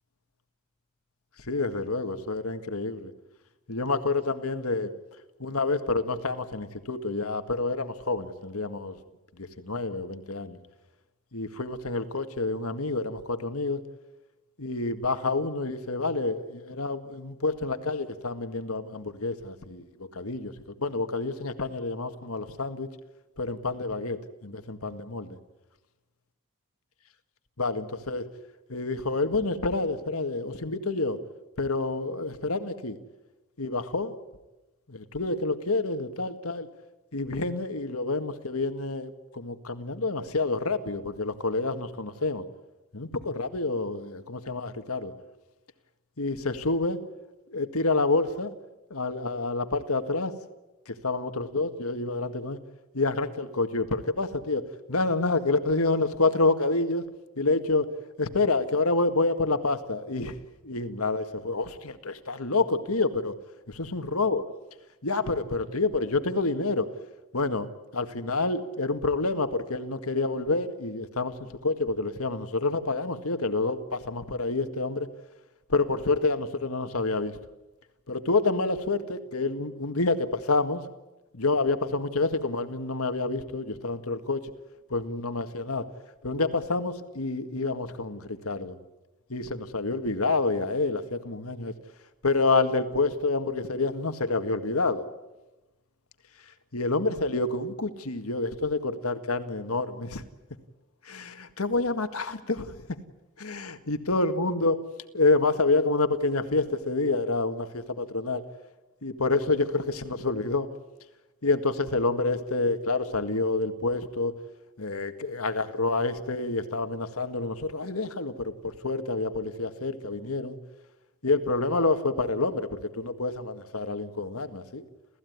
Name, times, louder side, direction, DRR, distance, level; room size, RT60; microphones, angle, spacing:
voice 1, 1.4-3.1 3.7-4.9 5.4-9.0 9.4-10.6 11.3-13.8 14.6-20.5 20.8-22.9 23.4-25.4 27.6-28.2 28.7-31.2 31.6-33.0 33.6-34.2 34.9-36.7 37.1-42.4 42.9-45.1 46.2-47.0 47.5-48.5 48.9-50.3 50.9-52.6 52.9-54.6 54.9-57.0 57.4-57.9 58.2-60.4 60.6-63.3 63.7-64.4 65.0-66.9 67.3-71.3 71.6-75.1 75.7-77.3 78.1-80.8 81.3-84.4 84.9-85.9 86.2-88.8 89.3-91.7 92.2-95.0 96.7-100.2 101.0-103.0 103.4-104.8 105.1-108.4 109.0-110.7 111.4-114.3 114.8-120.6 121.2-124.8, left 3 dB, 90° left, 9 dB, 1.9 m, -28 dB
30.0 x 15.0 x 9.5 m, 1.0 s
head